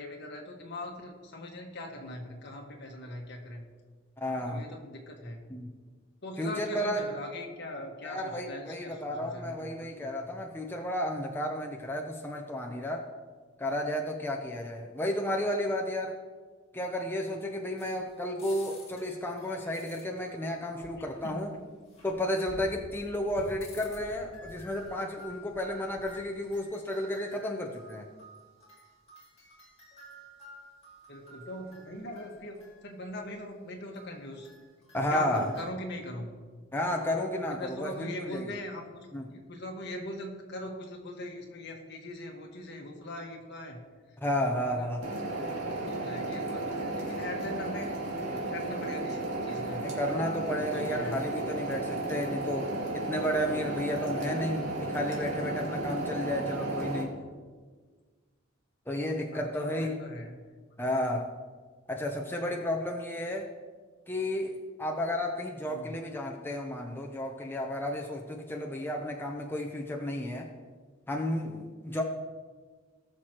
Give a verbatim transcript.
कर रहा है तो दिमाग फिर समझ नहीं क्या करना है, फिर कहाँ पे पैसा लगाए, क्या करें। तो हाँ। ये तो दिक्कत है। तो अभी का फ्यूचर क्या बड़ा सोच रहे हो आगे, क्या क्या यार, वही प्लान्स, वही क्या बता रहा हूँ सोचा मैं, है? वही वही कह रहा था मैं, फ्यूचर बड़ा अंधकार में दिख रहा है, कुछ समझ तो आ नहीं रहा करा जाए तो क्या किया जाए। वही तुम्हारी वाली बात यार, कि अगर ये सोचो कि भाई मैं कल को चलो इस काम को मैं साइड करके मैं एक नया काम शुरू करता हूँ, तो पता चलता है कि तीन लोग ऑलरेडी कर रहे हैं, जिसमें से पांच उनको पहले मना कर चुके क्योंकि वो उसको स्ट्रगल करके खत्म कर चुके हैं। बिल्कुल। तो वही ना, फिर फिर बंदा वही वही पे होता कंफ्यूज, क्या हाँ करूँ कि नहीं करूँ। हाँ, करूँ कि ना दस करूँ, बस लोग ये बिल्कुल बोलते यही। हैं, आप कुछ हम्म, कुछ लोग को ये बोलते करो, कुछ लोग बोलते हैं इसमें ये ये चीज़ है, वो चीज़ है, वो फला है, ये फला है। हाँ हाँ हाँ। तो है ये बात, लेकिन एट द एंड हमें करना पड़ेगा किसी चीज़ को। नहीं, करना तो पड़ेगा यार, खाली भी तो नहीं बैठ सकते, नहीं तो इतने बड़े अमीर भैया तो है नहीं कि खाली बैठे बैठे अपना काम चल जाए, चलो कोई नहीं। तो ये हाँ, दिक्कत तो है ही। वही तो है। हाँ। अच्छा, सबसे बड़ी प्रॉब्लम ये है कि आप अगर आप कहीं जॉब के लिए भी जानते हो, मान लो जॉब के लिए आप अगर आप ये सोचते हो कि चलो भैया अपने काम में कोई फ्यूचर नहीं है, हम जॉब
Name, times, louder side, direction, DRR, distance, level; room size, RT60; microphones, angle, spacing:
voice 1, 0.0-3.6 4.4-5.4 6.2-10.4 21.2-21.7 31.1-34.5 35.1-36.3 37.3-43.8 44.5-44.9 45.7-47.9 48.3-49.9 50.7-51.2 57.0-57.2 59.3-60.4 65.7-66.0, left 1 dB, 60° left, 1 dB, 1.6 m, -41 dB
voice 2, 4.2-4.6 5.5-5.7 6.4-7.1 8.0-13.1 13.6-16.2 16.7-21.5 22.0-28.1 34.9-35.5 36.7-38.5 39.1-39.2 44.2-45.1 49.8-57.1 58.9-60.0 60.8-61.3 61.9-63.5 64.1-70.5 71.1-72.0, left 1 dB, 10° left, 1 dB, 0.7 m, -32 dB
sound 1, 17.8-32.9 33.9-35.6, equal, 30° left, 2.7 m, -51 dB
sound 2, 45.0-57.0, right 2 dB, 75° right, 2.5 m, -34 dB
19.0 x 6.5 x 3.0 m, 1.5 s
head